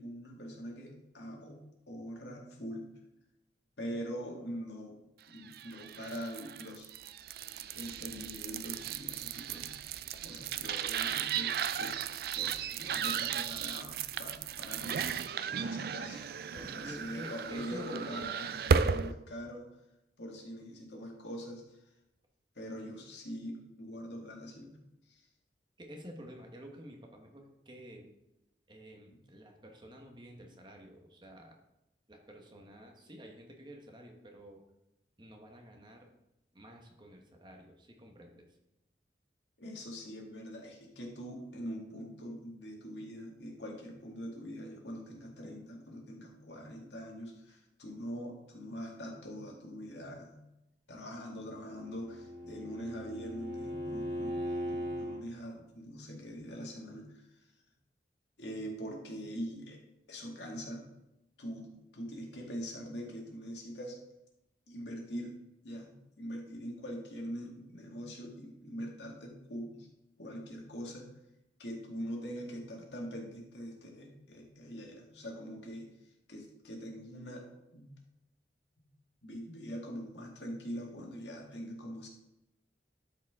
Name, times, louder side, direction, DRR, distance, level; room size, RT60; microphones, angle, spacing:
voice 1, 0.0-1.6 1.9-2.9 3.8-5.0 5.3-6.9 7.7-9.8 10.1-12.0 12.3-16.2 16.5-19.7 20.2-21.8 22.6-25.3 39.6-50.4 50.9-57.5 58.4-59.8 60.1-60.9 61.4-64.0 64.7-65.3 65.6-69.9 70.2-71.1 71.6-75.9 76.3-77.9 79.2-82.1, equal, 85° left, 0 dB, 2.0 m, -43 dB
sound 1, 5.5-19.1, right 7 dB, 55° right, 0.3 m, -35 dB
voice 2, 16.8-18.2 25.8-28.1 28.7-31.6 32.1-34.6 35.2-36.1 36.5-38.4, equal, 25° right, 2 dB, 1.2 m, -50 dB
Bowed string instrument, 51.5-55.2, equal, 75° right, 2.2 m, -38 dB
12.5 x 4.9 x 3.6 m, 0.90 s
head